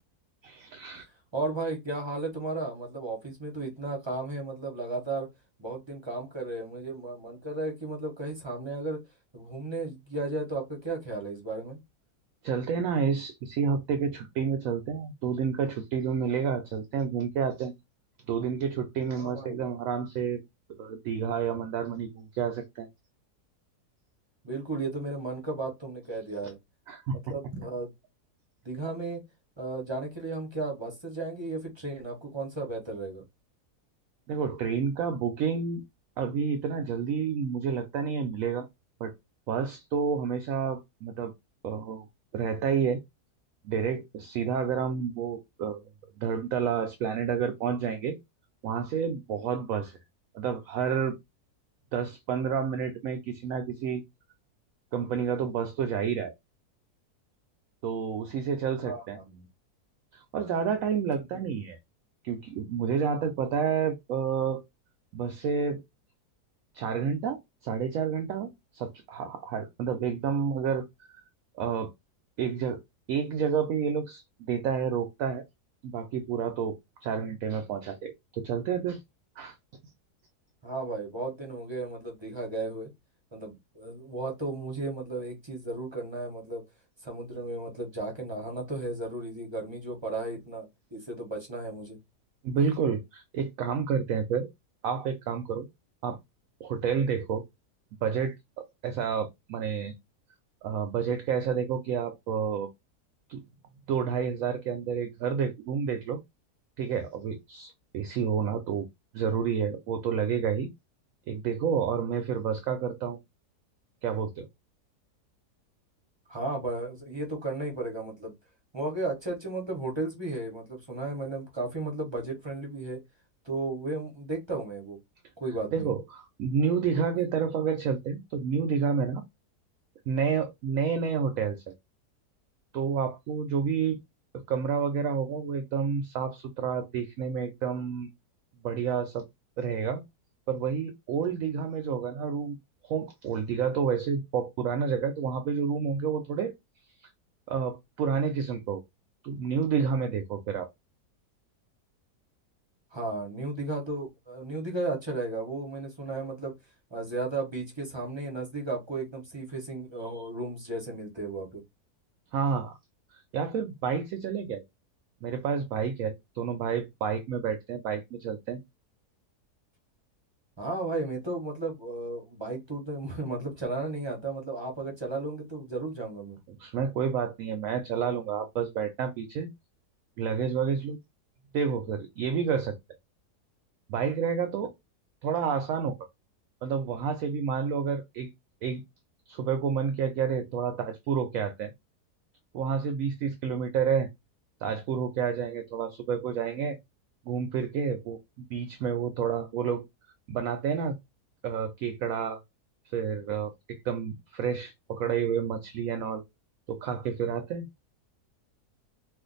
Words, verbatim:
और भाई क्या हाल है तुम्हारा? मतलब ऑफिस में तो इतना काम है, मतलब लगातार बहुत दिन काम कर रहे हैं। मुझे म- मन कर रहा है कि मतलब कहीं सामने अगर घूमने किया जाए, तो आपका क्या ख्याल है इस बारे में? चलते हैं ना, इस इसी हफ्ते के छुट्टी में चलते हैं। दो दिन का छुट्टी जो मिलेगा, चलते हैं घूम के आते हैं। दो दिन की छुट्टी में हाँ मस्त भाई, एकदम आराम से अ, दीघा या मंदारमनी घूम के आ सकते हैं। बिल्कुल। ये तो मेरे मन का बात तुमने कह दिया है। मतलब अ, दीघा में अ, जाने के लिए हम क्या बस से जाएंगे या फिर ट्रेन? आपको कौन सा बेहतर रहेगा? देखो, ट्रेन का बुकिंग अभी इतना जल्दी मुझे लगता नहीं है मिलेगा। बट बस तो हमेशा मतलब अ, रहता ही है। डायरेक्ट सीधा अगर हम वो अ, धर्मतला एस्प्लैनेड अगर पहुंच जाएंगे, वहां से बहुत बस है। मतलब हर दस पंद्रह मिनट में किसी ना किसी कंपनी का तो बस तो जा ही रहा है। तो उसी से चल हाँ सकते हैं। हाँ। और ज्यादा टाइम लगता नहीं है, क्योंकि मुझे जहां तक पता है अ, बस से चार घंटा, साढ़े चार घंटा सब ह- ह- हर मतलब एकदम अगर अ, एक जगह एक जगह पे ये लोग देता है, रोकता है। बाकी पूरा तो चार घंटे में पहुंचा देगा। तो चलते हैं फिर। हाँ भाई, बहुत दिन हो गए मतलब दीघा गए हुए। मतलब अ, वह तो मुझे मतलब एक चीज जरूर करना है, मतलब समुद्र में मतलब जाके नहाना तो है जरूर। इसी गर्मी जो पड़ा है इतना, इससे तो बचना है मुझे। बिल्कुल। एक काम करते हैं फिर। आप एक काम करो, आप होटल देखो। बजट ऐसा माने बजट का ऐसा देखो कि आप अ, दो दो ढाई हजार के अंदर एक घर देख रूम देख लो। ठीक है, अभी एसी होना तो जरूरी है, वो तो लगेगा ही। एक देखो और मैं फिर बस का करता हूँ। क्या बोलते हो? हाँ बस ये तो करना ही पड़ेगा। मतलब वहाँ के अच्छे अच्छे मतलब होटल्स भी है, मतलब सुना है मैंने, काफी मतलब बजट फ्रेंडली भी है। तो वे देखता हूँ मैं वो, कोई बात देखो, नहीं। न्यू दीघा के तरफ अगर चलते हैं तो न्यू दीघा में ना नए नए नए होटल्स हैं। तो आपको जो भी कमरा वगैरह होगा वो एकदम साफ सुथरा देखने में एकदम बढ़िया सब रहेगा। पर वही ओल्ड दीघा में जो होगा ना रूम, हो ओल्ड दीघा तो वैसे बहुत पुराना जगह है, तो वहां पे जो रूम होंगे वो थोड़े अ, पुराने किस्म के हो। तो न्यू दीघा में देखो फिर आप। हाँ, न्यू दिघा तो अ, न्यू दिघा अच्छा रहेगा। वो मैंने सुना है मतलब अ, ज्यादा बीच के सामने नजदीक आपको एकदम सी फेसिंग रूम्स जैसे मिलते हैं वहाँ पे। हाँ, या फिर बाइक से चले क्या? मेरे पास बाइक है, दोनों भाई बाइक में बैठते हैं, बाइक में चलते हैं। हाँ भाई, मैं तो मतलब बाइक तो उतने मतलब चलाना नहीं आता। मतलब आप अगर चला लोगे तो जरूर जाऊंगा मैं। उसमें कोई बात नहीं है, मैं चला लूंगा, आप बस बैठना पीछे, लगेज वगेज लो। देखो फिर ये भी कर सकते हैं। बाइक रहेगा तो थोड़ा आसान होगा। मतलब वहां से भी मान लो अगर एक एक सुबह को मन किया कि अरे थोड़ा ताजपुर होके आते हैं, वहां से बीस तीस किलोमीटर है। ताजपुर होके आ जाएंगे, थोड़ा सुबह को जाएंगे, घूम फिर के वो बीच में वो थोड़ा वो लोग बनाते हैं ना अ, केकड़ा, फिर अ, एकदम फ्रेश पकड़े हुए मछली एंड ऑल, तो खा के फिर आते हैं।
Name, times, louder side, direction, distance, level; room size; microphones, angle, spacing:
voice 1, 0.4-1.0 12.4-17.7 18.3-20.4 20.7-22.9 26.9-27.2 34.3-35.8 36.2-38.7 39.0-39.1 39.5-41.3 41.6-42.1 42.3-43.0 43.6-45.8 46.2-48.2 48.6-50.0 50.3-51.1 51.9-54.0 54.9-56.3 57.8-59.2 60.1-61.8 62.2-64.6 65.1-65.8 66.7-70.8 71.1-71.2 71.5-71.9 72.4-72.8 73.1-75.4 75.8-79.0 79.4-79.6 92.4-94.5 94.8-95.7 96.0-96.2 96.6-97.4 98.0-98.3 98.8-99.9 100.6-102.7 103.3-103.4 103.9-106.2 106.8-108.9 109.1-110.7 111.3-113.2 114.0-114.5 125.7-129.2 130.1-131.7 132.7-134.0 134.5-138.1 138.6-139.2 139.6-140.0 140.5-142.6 142.8-146.5 147.0-147.1 147.5-148.8 149.2-150.7 160.1-160.2 162.3-162.8 163.1-164.6 165.2-168.6 176.6-179.5 180.2-181.0 181.5-182.8 183.9-184.7 185.2-185.9 186.6-188.3 188.6-188.8 189.3-191.7 192.5-194.1 194.6-196.8 197.3-199.8 200.3-200.9 201.4-202.4 202.9-206.2 206.7-207.7, right 7 dB, 70° right, 0.8 m, -29 dB
voice 2, 1.3-5.3 5.6-9.0 9.3-11.8 19.2-19.6 24.4-26.6 27.1-27.9 28.6-29.2 29.6-33.2 58.9-59.5 80.6-82.9 83.3-86.6 87.0-90.6 90.9-92.0 92.6-92.7 116.3-118.3 118.7-123.0 123.4-125.0 125.4-125.9 152.9-156.5 156.9-161.6 170.6-176.4, right 2 dB, 25° right, 0.6 m, -34 dB
2.5 x 2.5 x 3.8 m
omnidirectional pair, 1.7 m